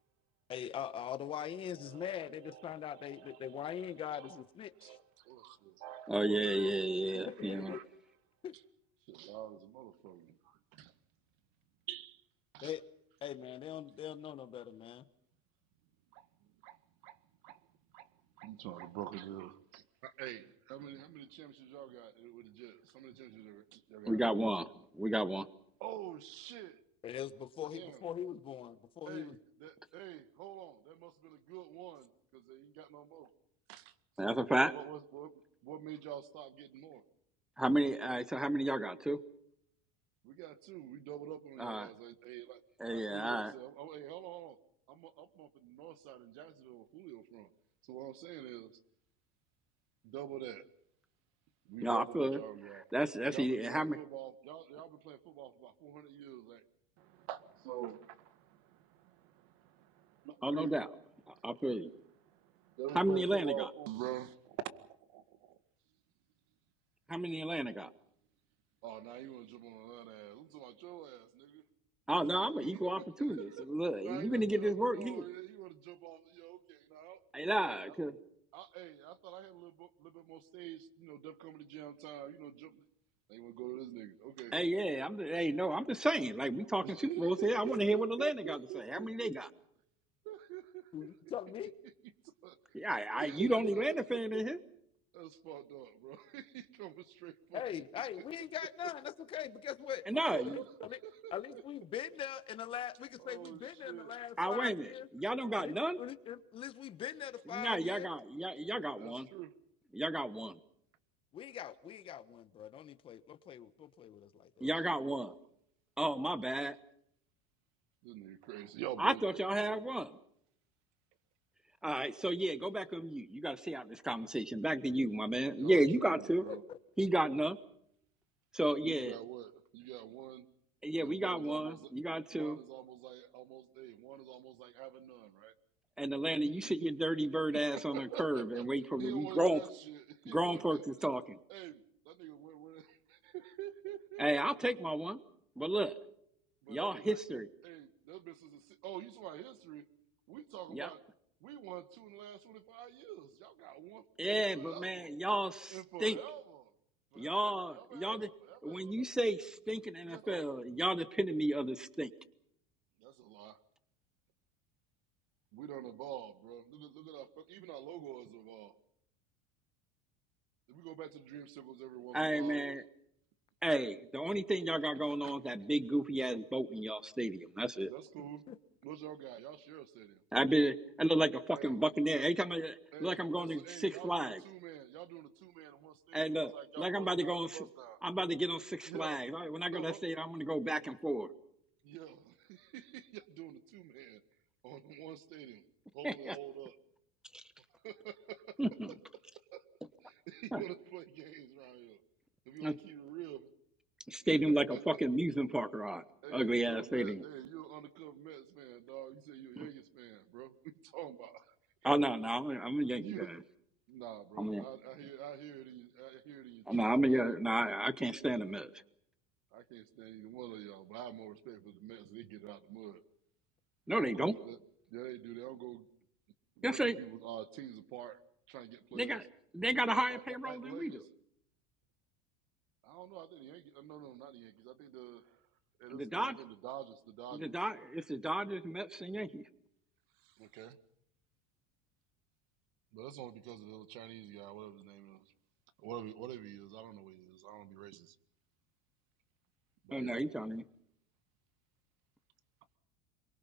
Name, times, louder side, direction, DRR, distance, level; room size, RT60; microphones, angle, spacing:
voice 1, 0.5-5.0 7.1-7.8 8.4-8.5 12.6-12.8 13.2-15.1 27.0-29.4 90.9-91.7 97.5-101.0 101.3-105.1 105.5-108.1 111.3-114.5 126.5-126.8 178.5-178.6, left 10 dB, 25° left, 13 dB, 1.2 m, -42 dB
voice 2, 1.7-4.4 4.8-7.8 8.5-8.6 9.0-10.9 11.9-12.2 12.5-12.7 16.1-17.6 17.9-18.1 18.4-24.5 25.8-26.8 27.7-28.0 29.1-33.3 33.7-37.0 40.2-42.6 42.9-44.6 44.9-47.5 47.8-48.8 50.0-50.7 51.7-52.9 53.3-56.7 57.0-60.8 61.3-61.5 62.2-65.6 68.8-71.7 72.4-73.7 74.0-77.2 77.5-78.0 78.5-82.9 83.3-84.6 86.8-89.3 90.2-91.1 92.2-92.8 93.1-94.4 95.1-97.8 100.1-101.6 103.2-104.2 109.0-109.6 114.6-115.3 118.0-119.8 125.6-126.6 128.8-130.5 131.0-131.9 132.3-135.5 136.4-136.7 137.5-141.1 141.5-144.5 146.6-149.9 150.3-151.0 151.4-155.1 155.7-156.7 157.1-159.0 160.0-160.5 163.0-163.6 165.5-168.8 170.7-172.8 175.0-175.4 177.8-178.4 178.8-180.2 181.5-181.8 182.1-182.3 182.9-188.0 188.9-189.3 189.6-190.0 191.8-194.2 194.6-195.6 195.9-196.8 197.7-198.6 199.5-199.6 200.0-202.0 202.5-203.5 204.2-204.4 204.7-204.8 206.2-211.6 211.8-211.9 213.0-213.3 213.9-217.3 219.5-223.0 223.9-224.6 224.9-225.9 226.6-228.2 228.5-229.2 229.9-231.1 232.8-235.4 235.8-237.6 240.2-240.8 242.9-245.3 245.8-248.2 249.8-250.2, right 13 dB, 65° right, 14 dB, 1.8 m, -47 dB
voice 3, 6.1-7.7 24.1-24.7 24.9-25.5 34.2-34.7 37.6-39.2 41.6-41.9 42.8-43.5 51.8-52.4 52.9-54.0 60.4-60.8 61.3-61.9 62.9-63.5 67.1-67.9 72.1-75.2 77.3-78.2 84.5-89.5 92.7-94.6 100.1-100.5 104.4-104.9 105.1-106.0 107.5-109.3 109.9-110.6 114.6-115.3 116.0-116.8 119.0-120.1 121.8-126.4 127.0-127.6 128.5-129.1 130.8-132.6 136.0-139.6 140.3-141.4 144.2-145.2 145.6-146.0 146.7-147.5 150.7-150.9 154.2-156.2 157.2-158.3 158.6-162.1 172.1-172.8 173.6-177.9 180.3-184.4 186.1-186.5 186.8-187.5 188.0-191.3 196.0-196.3 197.3-197.4 198.6-198.9 200.5-200.6 202.6-202.8 204.1-206.0 206.3-207.2 209.6-209.7 211.8-213.3 214.4-214.6 216.7-218.7 223.9-224.3 226.6-227.0 228.9-229.2 229.5-231.0 235.9-236.4 237.3-239.4 249.9-250.6, right 1 dB, 5° right, 14 dB, 1.1 m, -33 dB
26.0 x 23.5 x 5.7 m, 0.67 s
cardioid pair, 160°, 19 cm